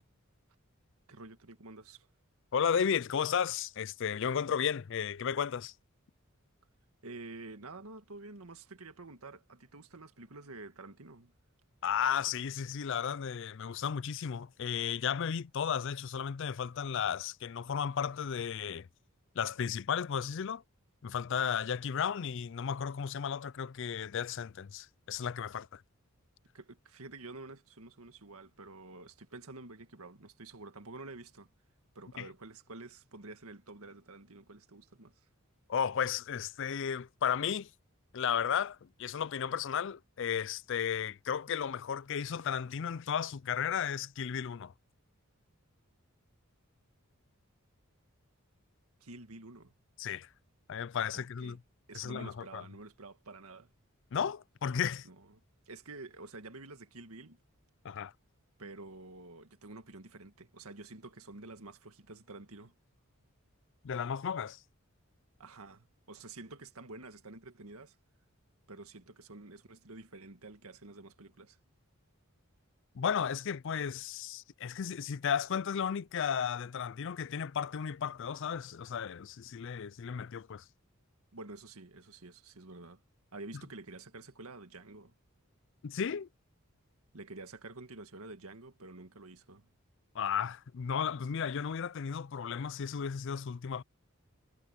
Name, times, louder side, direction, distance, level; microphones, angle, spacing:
voice 1, 1.1-2.1 7.0-11.3 26.5-31.5 32.0-35.1 49.0-49.7 51.1-51.6 51.9-53.7 55.1-55.2 55.7-57.4 58.6-62.7 65.4-68.0 68.7-71.6 81.3-83.0 83.3-85.2 87.1-89.7, right 2 dB, 85° right, 1.8 m, -49 dB
voice 2, 2.5-5.7 11.8-18.9 19.4-20.6 21.0-25.8 32.2-32.3 35.7-37.7 38.1-44.7 50.0-50.3 50.7-51.6 51.9-52.6 54.1-55.1 57.8-58.1 63.8-64.6 72.9-80.6 85.8-86.3 90.1-93.8, left 7 dB, 60° left, 0.4 m, -34 dB
head